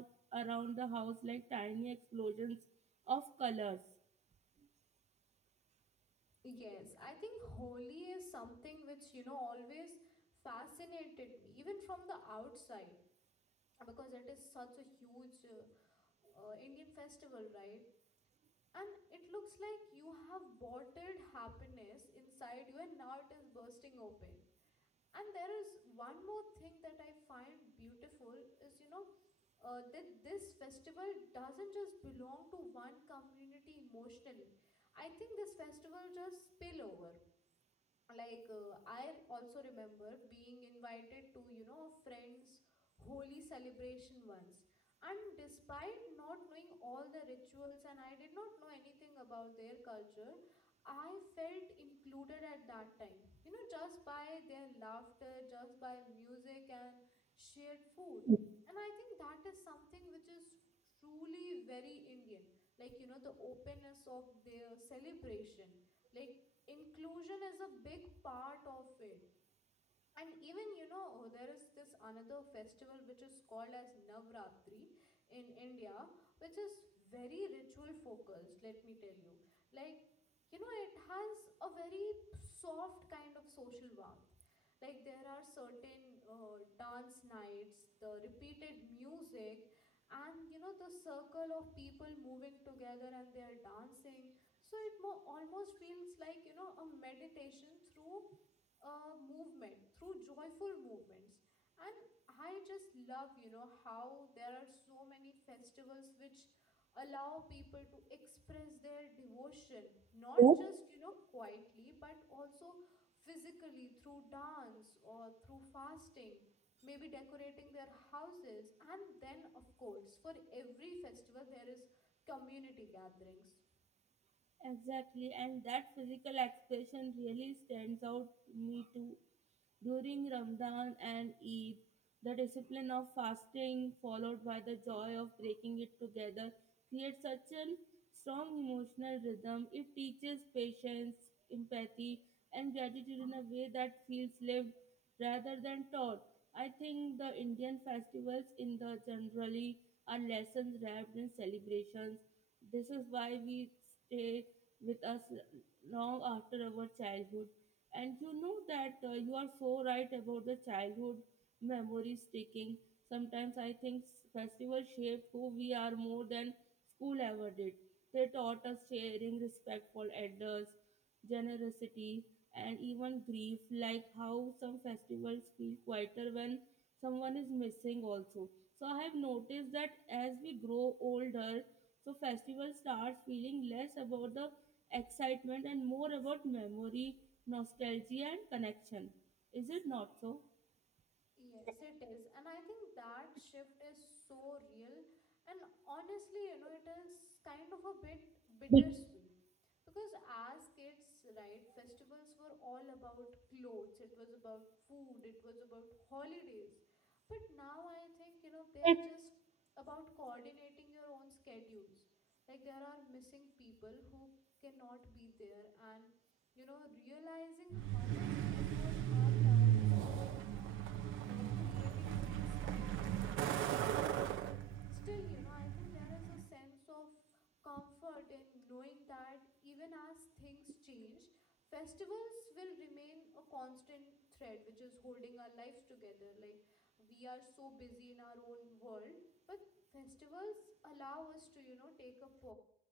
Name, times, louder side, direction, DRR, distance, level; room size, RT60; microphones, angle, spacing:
voice 1, 0.0-2.6 3.1-3.8 58.3-58.4 110.4-110.6 124.6-129.2 129.8-131.8 132.2-136.5 136.9-137.8 138.3-141.1 141.5-142.2 142.5-144.7 145.2-146.2 146.5-149.7 150.1-152.2 152.6-153.7 154.1-154.5 154.8-157.5 157.9-161.2 161.6-162.8 163.1-164.0 164.3-166.5 167.0-167.7 168.1-170.7 171.2-172.2 172.5-176.6 177.0-178.5 178.8-181.7 182.1-184.5 184.9-187.1 187.5-189.1 189.5-190.4 198.7-198.8 208.8-209.0, right 7 dB, 35° right, 11 dB, 0.7 m, -41 dB
voice 2, 6.4-13.0 13.8-15.7 15.9-16.1 16.3-17.8 18.7-24.4 25.1-29.0 29.6-37.2 38.1-42.6 43.0-44.5 45.0-57.0 57.4-58.2 58.7-60.5 61.0-62.5 62.8-65.8 66.1-66.3 66.7-68.0 68.2-69.2 70.1-79.9 80.5-84.2 84.5-98.2 98.8-101.4 101.8-116.4 116.8-121.8 122.3-123.5 191.4-195.0 195.4-198.2 198.5-198.9 199.9-204.6 204.9-206.7 207.0-209.2 209.8-212.0 212.5-214.3 214.6-216.1 216.5-221.0 221.2-224.4 224.9-227.1 227.6-239.2 239.5-239.6 239.9-240.5 240.8-242.5, left 2 dB, 25° left, 0 dB, 6.8 m, -53 dB
Truck, 217.7-226.4, right 11 dB, 90° right, 1.0 m, -36 dB
19.5 x 18.5 x 2.8 m, 0.71 s
cardioid pair, 90°, 20 cm